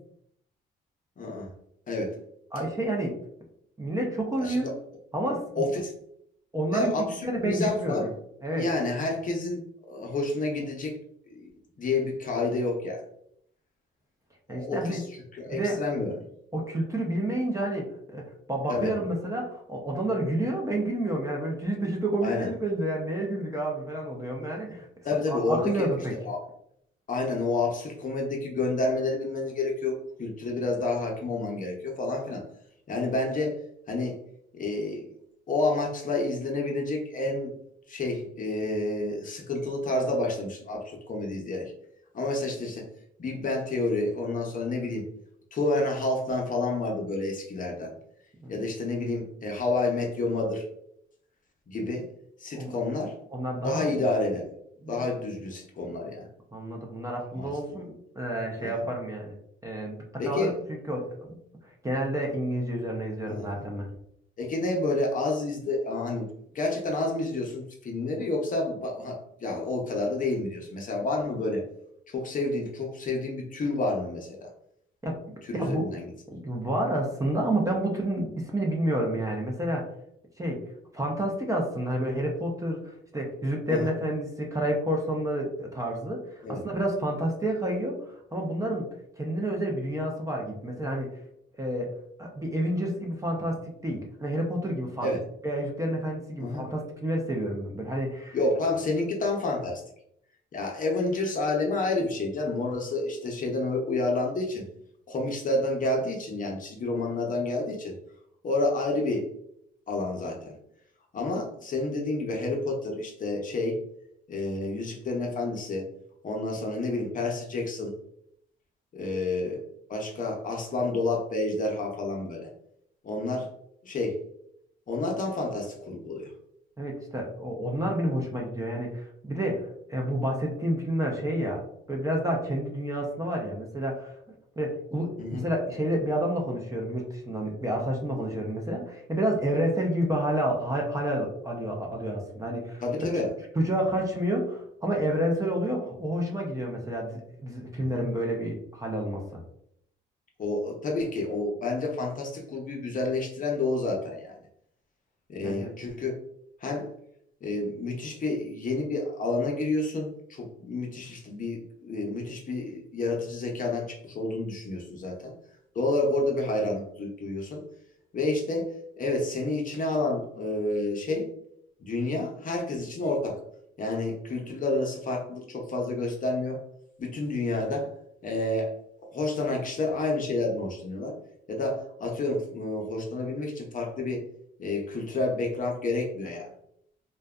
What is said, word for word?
Hı hı. Evet. Ay şey hani millet çok Ya övüyor şimdi ama ofis değil mi? onların Absürt gitmesini mizah var. beklemiyorum. Evet. Yani herkesin hoşuna gidecek diye bir kaide yok yani. Yani işte Ofis hani çünkü bir de ekstrem bir örnek. o kültürü bilmeyince hani e, ba- bakıyorum Tabii. mesela o- adamlar gülüyor ben gülmüyorum yani böyle cirit dışı da komik değil Aynen. bence yani neye güldük abi falan oluyorum yani Tabii tabii, A- oradaki akmıyordu işte pek. a- aynen o absürt komedideki göndermeleri bilmeniz gerekiyor. Kültüre biraz daha hakim olman gerekiyor falan filan. Yani bence hani e, o amaçla izlenebilecek en şey e, sıkıntılı tarzda başlamıştım absürt komedi izleyerek. Ama mesela işte, işte Big Bang Theory, ondan sonra ne bileyim Two and a Half Men falan vardı böyle eskilerden. Ya da işte ne bileyim e, How I Met Your Mother gibi On- sitcomlar Onlar daha daha idareli. Daha düzgün sitcomlar yani. anladım. Bunlar aklımda Aslında. olsun. Ee, şey Hı. yaparım yani. Ee, dikkate alırım Peki çünkü o- genelde İngilizce üzerine izliyorum hı. zaten ben. Peki ne böyle az izle, hani gerçekten az mı izliyorsun filmleri, yoksa ba- ha- ya o kadar da değil mi diyorsun? Mesela var mı böyle çok sevdiğin çok sevdiğin bir tür var mı mesela? Ya, Tür ya bu üzerinden gitsin. var aslında ama ben bu türün ismini bilmiyorum yani. Mesela şey fantastik aslında hani böyle Harry Potter işte Hı Yüzüklerin hı. Efendisi, Karayip Korsanları tarzı Evet. aslında biraz fantastiğe kayıyor ama bunların kendine özel bir dünyası var gibi. Mesela hani e, bir Avengers gibi fantastik değil. Hani Harry Potter gibi Evet. fantastik veya Yüzüklerin Efendisi Hı gibi hı. fantastik filmleri seviyorum ben. Böyle hani Yok, tam seninki tam fantastik. Ya Avengers alemi ayrı bir şey canım. Orası işte şeyden u- uyarlandığı için, komikslerden geldiği için, yani çizgi romanlardan geldiği için orası ayrı bir alan zaten. Ama senin dediğin gibi Harry Potter, işte şey e, Yüzüklerin Efendisi, ondan sonra ne bileyim Percy Jackson, e, başka Aslan Dolap ve Ejderha falan böyle. Onlar şey onlar tam fantastik kurgu oluyor. evet işte o- onlar benim hoşuma gidiyor. Yani bir de e, bu bahsettiğim filmler şey ya böyle biraz daha kendi dünyasında var ya. Mesela böyle, bu- Hı hı. mesela şeyle bir adamla konuşuyorum yurt dışından bir arkadaşımla konuşuyorum mesela. Ya biraz evrensel gibi bir hale al- hal, hal al- alıyor alıyor aslında. Hani Tabii böyle tabii. ç- çocuğa kaçmıyor ama evrensel oluyor. O hoşuma gidiyor mesela dizi, dizi- Hı hı. filmlerin böyle bir hal alması. O tabii ki o bence fantastik kurguyu güzelleştiren de o zaten yani. Yani E, evet. çünkü hem e, müthiş bir yeni bir alana giriyorsun. Çok müthiş işte bir e, müthiş bir yaratıcı zekadan çıkmış olduğunu düşünüyorsun zaten. Doğal olarak orada bir hayranlık du- duyuyorsun. Ve işte evet, seni içine alan e, şey dünya herkes için ortak. Yani kültürler arası farklılık çok fazla göstermiyor. Bütün dünyada e, hoşlanan kişiler aynı şeylerden hoşlanıyorlar. Ya da atıyorum e, hoşlanabilmek için farklı bir e, kültürel background gerekmiyor yani.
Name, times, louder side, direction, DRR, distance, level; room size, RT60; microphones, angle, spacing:
voice 1, 1.2-1.5 1.9-2.2 4.4-4.7 5.6-5.9 6.7-8.1 8.5-9.6 9.9-10.9 11.3-11.5 11.8-13.0 14.5-16.3 18.7-18.9 22.2-22.5 25.0-25.9 26.3-26.4 27.1-32.4 32.9-33.6 33.9-34.2 34.5-35.2 35.5-37.5 37.9-41.7 42.1-42.9 43.2-45.0 45.5-47.9 48.5-50.6 51.7-52.1 52.4-53.1 53.6-54.5 54.9-56.3 57.3-57.5 58.6-58.9 60.2-60.6 63.3-63.7 64.4-66.3 66.5-71.6 72.1-74.5 75.5-76.1 83.7-84.0 86.4-86.6 95.0-95.2 96.4-96.6 98.3-99.8 100.5-104.7 105.1-107.9 108.4-109.3 109.9-110.5 111.1-113.8 114.3-115.9 116.2-117.9 118.9-119.6 119.9-122.5 123.0-123.5 123.8-124.2 124.9-126.3 135.2-135.5 142.8-143.3 147.8-148.1 150.4-154.4 155.3-156.1 156.6-156.9 157.4-165.3 165.7-167.6 168.1-171.3 171.8-173.4 173.8-176.6 177.0-177.9 178.2-178.7 179.1-181.2 181.5-184.3 184.6-186.5, left 2 dB, 40° left, 0 dB, 0.6 m, -29 dB
voice 2, 2.5-3.1 3.8-4.7 5.1-5.6 6.5-8.1 8.4-8.7 14.5-15.0 15.5-15.8 16.5-24.9 25.3-26.2 48.4-48.5 52.6-52.7 53.3-54.0 54.8-55.0 56.5-59.4 59.6-61.4 61.8-63.9 75.0-75.8 76.3-79.8 80.4-80.6 80.9-88.9 89.2-91.1 91.6-91.9 92.2-95.1 95.4-98.4 126.8-131.6 131.9-134.1 134.6-143.1 143.6-149.4 155.4-155.5, right 1 dB, 15° right, 0 dB, 0.5 m, -29 dB
2.6 x 2.1 x 2.3 m, 0.72 s
cardioid pair, 90°, 20 cm